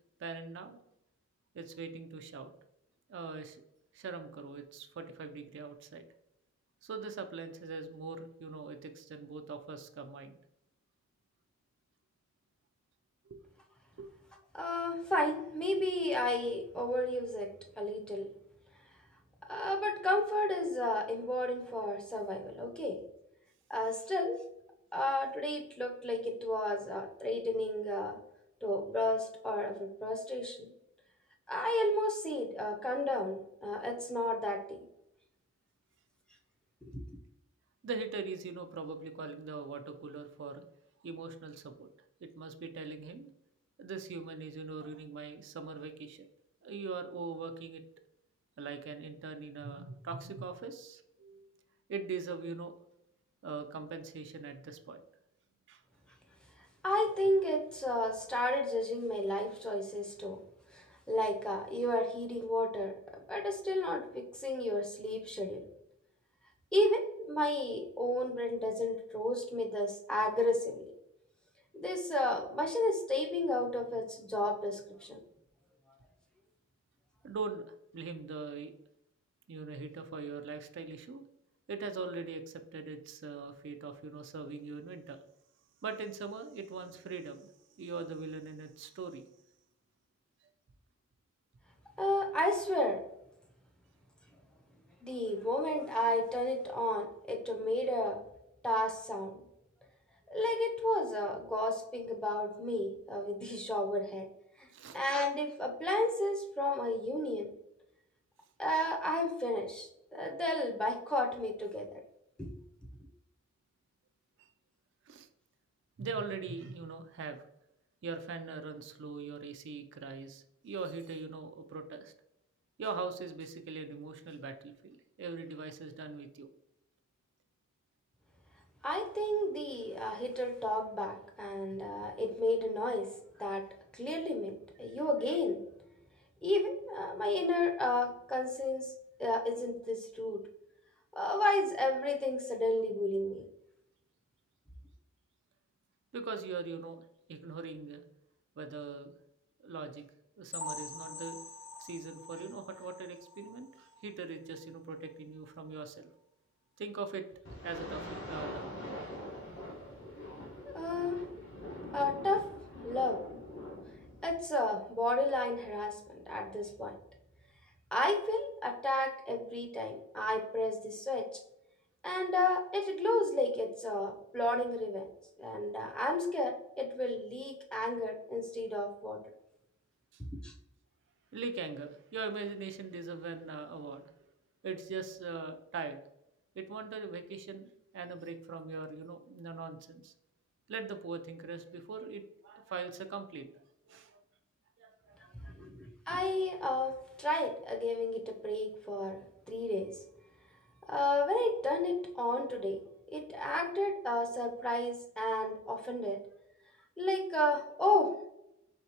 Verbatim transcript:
Parent now, it's waiting to shout. Uh, sh- Sharam karo, it's forty-five degree outside. So this appliances has more, you know, ethics than both of us combined. Uh, fine, maybe I overuse it a little. Uh, but comfort is uh, important for survival, okay? Uh, still, uh, today it looked like it was uh, threatening uh, to burst or of frustration. I almost said, uh, calm down, uh, it's not that deep. The hitter is, you know, probably calling the water cooler for emotional support. It must be telling him, this human is, you know, ruining my summer vacation. You are overworking it like an intern in a toxic office. It deserves, you know, uh, compensation at this point. I think it's uh, started judging my life choices too. Like uh, you are heating water, but still not fixing your sleep schedule. Even my own brain doesn't roast me this aggressively. This uh, machine is stepping out of its job description. Don't blame the you know hitter for your lifestyle issue. It has already accepted its uh, fate of you know serving you in winter. But in summer, it wants freedom. You are the villain in its story. Uh, I swear, the moment I turned it on, it made a task sound. Like it was uh, gossiping about me uh, with the shower head. And if appliances from a union, uh, I'm finished. Uh, they'll boycott me together. They already you know have. Your fan runs slow. Your A C cries. Your heater you know protest. Your house is basically an emotional battlefield. Every device is done with you. I think the uh, hitter talked back and uh, it made a noise that clearly meant you again. Even uh, my inner uh, conscience uh, isn't this rude. Uh, why is everything suddenly bullying me? Because you are you know ignoring uh, whether logic. Summer is not the season for you know hot water experiment. Heater is just you know protecting you from yourself. Think of it as a tough uh, Uh, uh, tough love. It's a borderline harassment at this point. I feel attacked every time I press the switch, and uh, it glows like it's uh, plotting revenge. And uh, I'm scared it will leak anger instead of water. leak anger. Your imagination deserves an uh, award. It's just uh, tired. It wanted a vacation and a break from your you know no nonsense. Let the poor thing rest before it files a complaint. I uh, tried uh, giving it a break for three days. Uh, when I turned it on today, it acted uh, surprised and offended. Like, uh, oh,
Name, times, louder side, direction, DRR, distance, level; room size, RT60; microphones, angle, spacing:
voice 1, 0.2-0.8 1.5-2.5 3.1-3.6 3.9-6.0 6.8-10.4 13.3-13.4 14.0-14.1 37.8-40.6 41.0-41.9 42.2-43.3 43.8-46.3 46.6-47.8 48.6-51.5 51.9-52.7 53.4-55.0 55.7-55.8 77.2-77.6 77.9-78.7 79.5-81.2 81.7-85.2 85.8-87.5 87.8-89.2 104.7-105.0 114.4-114.5 115.1-115.3 116.0-117.4 118.0-122.1 122.8-126.5 134.9-135.0 146.1-147.0 147.3-148.0 148.6-149.1 149.6-150.0 150.4-151.4 151.8-156.1 156.8-157.2 157.6-158.7 180.1-180.2 181.3-184.1 184.6-186.0 186.6-190.1 190.7-193.5 193.9-194.2 194.8-195.5, right 4 dB, 65° right, 8 dB, 0.4 m, -42 dB
voice 2, 14.5-17.5 17.8-18.3 19.5-23.0 23.7-24.4 24.9-28.2 28.6-30.7 31.5-34.8 36.8-37.0 56.8-60.4 60.7-62.9 63.3-65.6 66.7-70.9 71.7-75.2 92.0-93.0 95.0-98.2 98.6-99.4 100.3-104.3 104.9-107.5 108.6-112.0 112.4-112.5 128.8-133.1 133.4-133.7 133.9-135.6 136.4-138.9 139.2-140.4 141.2-143.4 160.7-161.2 161.9-162.5 162.8-163.3 164.2-167.0 167.9-171.4 172.0-175.1 175.4-179.2 180.4-180.5 195.5-195.7 196.1-199.2 199.5-199.9 200.9-202.8 203.1-206.2 207.0-208.1, left 1 dB, 5° left, 2 dB, 0.5 m, -32 dB
sound 1, 150.5-154.2 154.5-154.7 155.1-155.2 155.6-155.7, left 2 dB, 85° left, 0.7 m, -45 dB
sound 2, 157.4-164.4, left 1 dB, 65° left, 1.3 m, -44 dB
4.4 x 3.2 x 2.8 m, 0.81 s
head